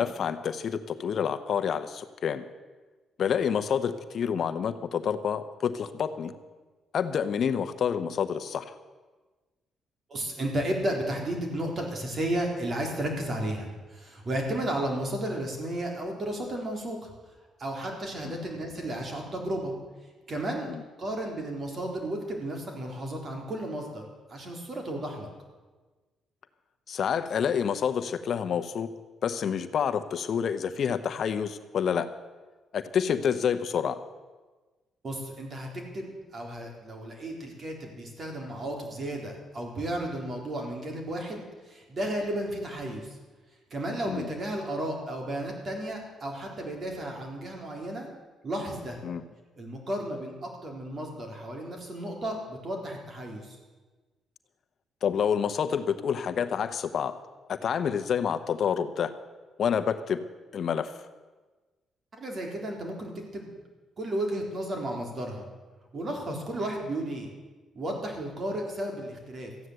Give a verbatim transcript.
عن تأثير التطوير العقاري على السكان. بلاقي مصادر كتير ومعلومات متضاربة بتلخبطني. أبدأ منين واختار المصادر الصح؟ بُص، أنت ابدأ بتحديد النقطة الأساسية اللي عايز تركّز عليها، واعتمد على المصادر الرسمية أو الدراسات الموثوقة، أو حتى شهادات الناس اللي عاشوا على التجربة. كمان قارن بين المصادر واكتب لنفسك ملاحظات عن كل مصدر عشان الصورة توضح لك. ساعات ألاقي مصادر شكلها موثوق بس مش بعرف بسهولة إذا فيها تحيز ولا لأ. أكتشف ده إزاي بسرعة؟ بُص، أنت هتكتب أو ه لو لقيت الكاتب بيستخدم عواطف زيادة أو بيعرض الموضوع من جانب واحد، ده غالبًا فيه تحيُّز. كمان لو بيتجاهل آراء أو بيانات تانية أو حتى بيدافع عن جهة معينة، لاحظ ده. مم. المقارنة بين أكتر من مصدر حوالين نفس النقطة بتوضح التحيُّز. طب لو المصادر بتقول حاجات عكس بعض، أتعامل إزاي مع التضارب ده وأنا بكتب الملف؟ حاجة زي كده أنت ممكن تكتب كل وجهة نظر مع مصدرها، ولخّص كل واحد بيقول إيه، ووضّح للقارئ سبب الاختلاف.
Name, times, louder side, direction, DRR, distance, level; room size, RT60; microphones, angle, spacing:
voice 1, 0.0-2.4 3.2-6.3 6.9-8.7 18.2-18.4 20.7-20.8 26.9-28.9 29.2-32.1 32.7-34.0 44.0-44.3 49.0-49.2 55.0-57.1 57.5-59.1 59.6-60.2 60.5-61.0, left 7 dB, 60° left, 10 dB, 0.9 m, -28 dB
voice 2, 10.1-17.1 17.6-19.7 20.3-24.0 24.3-25.3 35.0-43.2 43.7-48.1 48.4-49.0 49.6-53.6 62.2-63.5 64.0-65.5 65.9-67.3 67.7-69.5, right 1 dB, 40° right, 1 dB, 3.9 m, -33 dB
14.5 x 9.5 x 8.1 m, 1.3 s
cardioid pair, 90°, 0 cm